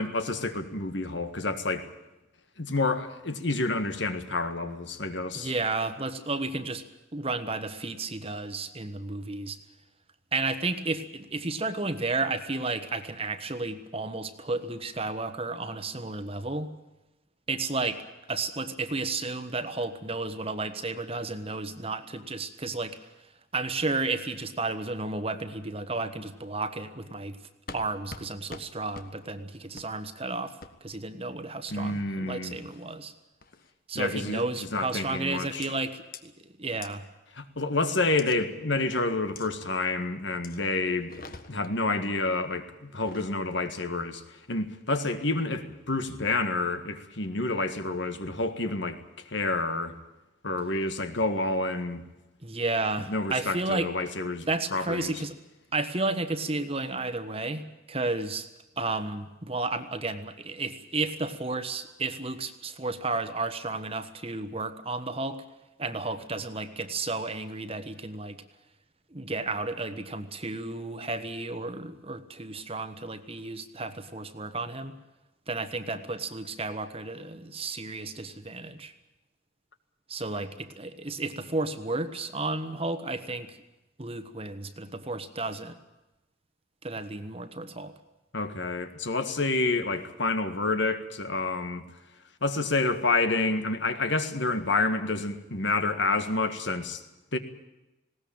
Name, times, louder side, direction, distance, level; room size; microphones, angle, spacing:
voice 1, 0.0-1.9 2.6-5.5 31.7-32.5 34.0-34.4 34.7-35.7 37.4-41.1 41.5-44.2 44.5-49.0 49.3-50.0 50.4-52.0 53.1-55.1 80.3-80.4 88.3-91.8 92.4-97.0 97.3-97.4, left 3 dB, 60° left, 1.8 m, -28 dB
voice 2, 5.3-6.8 7.1-9.6 10.3-16.7 17.5-18.0 18.3-23.0 23.5-27.4 27.7-30.5 30.8-33.1 33.9-36.3 36.6-37.1 52.4-53.9 54.5-55.3 55.7-58.5 58.8-65.4 65.8-68.4 69.1-74.9 75.5-78.9 80.1-83.6 84.0-85.8 86.8-87.9, right 3 dB, 30° right, 1.4 m, -32 dB
sound 1, 27.7-27.8 28.1-28.2 28.5-28.6 28.9-29.1 29.7-29.9 30.6-30.7 31.7-32.0 32.6-32.9 33.4-33.7 34.5-34.8 35.6-35.7 36.1-36.2 36.8-36.9 38.2-38.4 39.3-39.5 40.4-40.6 41.0-41.7 42.9-43.3, left 4 dB, 45° left, 1.5 m, -44 dB
20.0 x 18.0 x 8.8 m
head